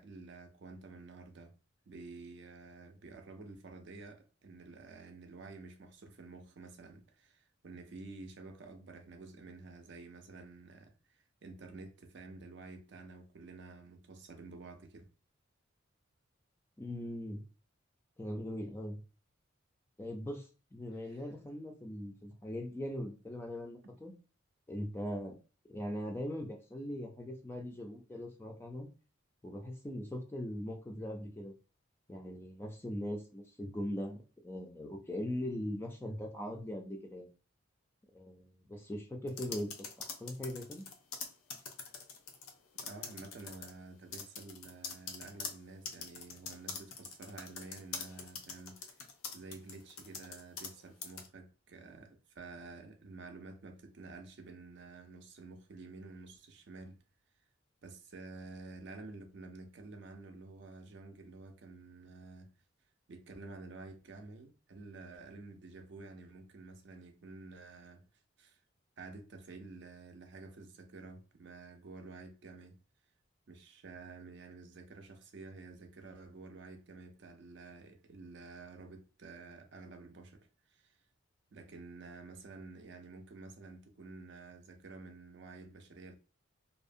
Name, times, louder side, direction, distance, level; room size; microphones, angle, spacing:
voice 1, 0.0-1.5 1.9-15.1 21.1-21.2 42.8-49.0 49.3-57.0 57.8-62.5 63.1-68.1 68.4-68.6 69.0-72.8 73.5-81.0 81.5-86.1, right 3 dB, 55° right, 0.4 m, -50 dB
voice 2, 16.8-17.4 18.2-19.0 20.0-24.1 24.7-25.3 25.7-28.9 29.4-31.5 32.1-37.3 38.1-40.8, left 1 dB, 10° left, 0.3 m, -40 dB
sound 1, 39.3-42.5 42.8-43.7 44.1-50.7 51.0-51.3, left 5 dB, 90° left, 0.5 m, -44 dB
2.6 x 2.0 x 2.5 m
head